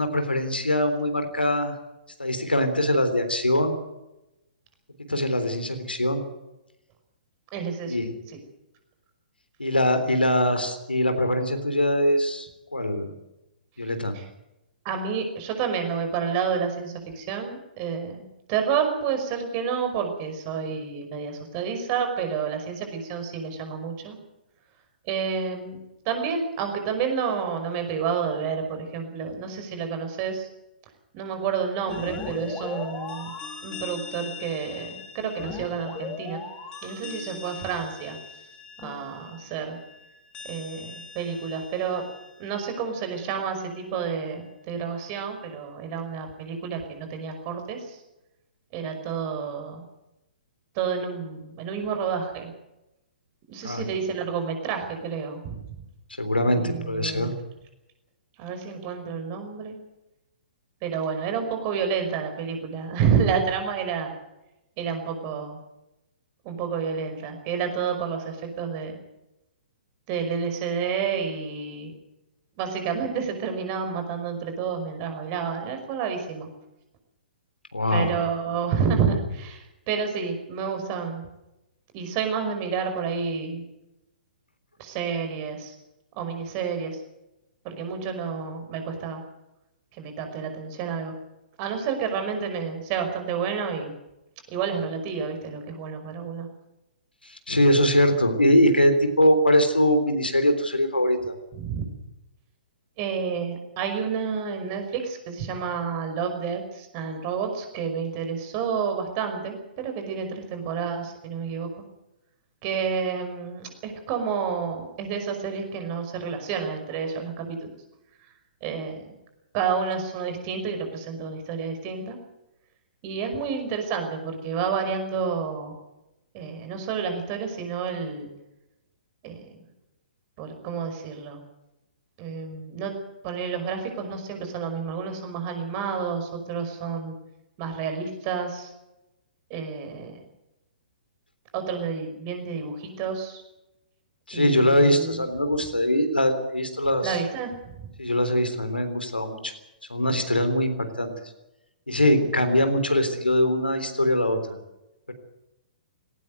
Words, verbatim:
una preferencia muy marcada estadísticamente hacia las de acción, un poquito hacia las de ciencia ficción. Él es eso, y, sí. Y la, y, las, ¿Y la preferencia tuya es cuál, Violeta? A mí, yo también me voy para el lado de la ciencia ficción. Eh, terror puede ser que no, porque soy media asustadiza, pero la ciencia ficción sí me llama mucho. Eh, también, aunque también no, no me he privado de ver, por ejemplo, no sé si la conoces, no me acuerdo el nombre, pero es un, un productor que creo que nació acá en Argentina, y no sé si se fue a Francia a hacer eh, películas, pero no sé cómo se le llama a ese tipo de, de grabación, pero era una película que no tenía cortes, era todo, todo en un, en un mismo rodaje. No sé ah, si le dice largometraje, creo. Seguramente, puede ser. A ver si encuentro el nombre. Pero bueno, era un poco violenta la película. La trama era, era un poco un poco violenta. Era todo por los efectos de, del L S D y básicamente se terminaban matando entre todos mientras bailaban. Fue rarísimo. Wow. Pero, pero sí, me gustan. Y soy más de mirar por ahí series o miniseries, porque mucho no me cuesta que me capte la atención algo. A no ser que realmente me sea bastante bueno, y igual es relativo, ¿viste? Lo que es bueno para uno. Sí, eso es cierto. ¿Y, y qué tipo, cuál es tu miniserie o tu serie favorita? Eh, hay una en Netflix que se llama Love, Death and Robots, que me interesó bastante, pero que tiene tres temporadas, si no me equivoco. Que es como, es de esas series que no se relacionan entre ellos los capítulos. Eh, cada uno es uno distinto y representa una historia distinta. Y es muy interesante porque va variando eh, no solo las historias, sino el, eh, por, ¿cómo decirlo? Eh, no, poner los gráficos no siempre son los mismos, algunos son más animados, otros son más realistas, eh, otros de, bien de dibujitos. Sí, y, yo la he visto, o sea, me gusta, he, la, he visto las... ¿La viste? Sí, yo las he visto, a mí me han gustado mucho, son unas historias muy impactantes y sí, cambia mucho el estilo de una historia a la otra.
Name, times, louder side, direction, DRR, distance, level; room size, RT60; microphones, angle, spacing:
voice 1, 0.0-1.7 2.2-3.7 5.1-6.2 7.9-8.1 9.6-13.1 13.8-14.1 53.6-53.8 56.2-57.3 77.7-78.1 97.5-101.2 144.3-147.2 148.0-149.5 149.9-151.1 151.9-154.4 155.1-155.2, left 1 dB, 85° left, 8 dB, 3.6 m, -22 dB
voice 2, 7.5-8.0 8.3-8.4 14.1-14.3 14.8-24.2 25.1-25.8 26.1-30.5 31.1-33.3 33.6-36.4 36.8-38.2 38.8-39.8 40.5-42.0 42.4-48.0 48.7-49.8 50.7-52.5 53.5-55.6 56.5-57.3 58.4-59.8 60.8-64.1 64.8-65.6 66.4-69.0 70.1-71.9 72.6-76.5 77.9-81.3 81.9-83.6 84.8-85.8 86.2-87.0 87.6-89.2 89.9-91.1 91.6-94.0 94.5-96.5 101.5-101.8 103.0-111.7 112.6-117.7 118.6-119.1 119.5-122.2 123.0-125.7 126.3-128.3 129.2-129.5 130.4-131.4 132.2-132.9 133.2-137.1 137.6-138.7 139.5-140.2 141.5-143.4 144.3-145.2 147.0-147.7, right 6 dB, 30° right, 6 dB, 5.5 m, -29 dB
sound 1, 31.9-43.4, left 5 dB, 15° left, 4.0 m, -40 dB
19.0 x 18.0 x 8.0 m, 0.94 s
figure-of-eight pair, 120°, 5 cm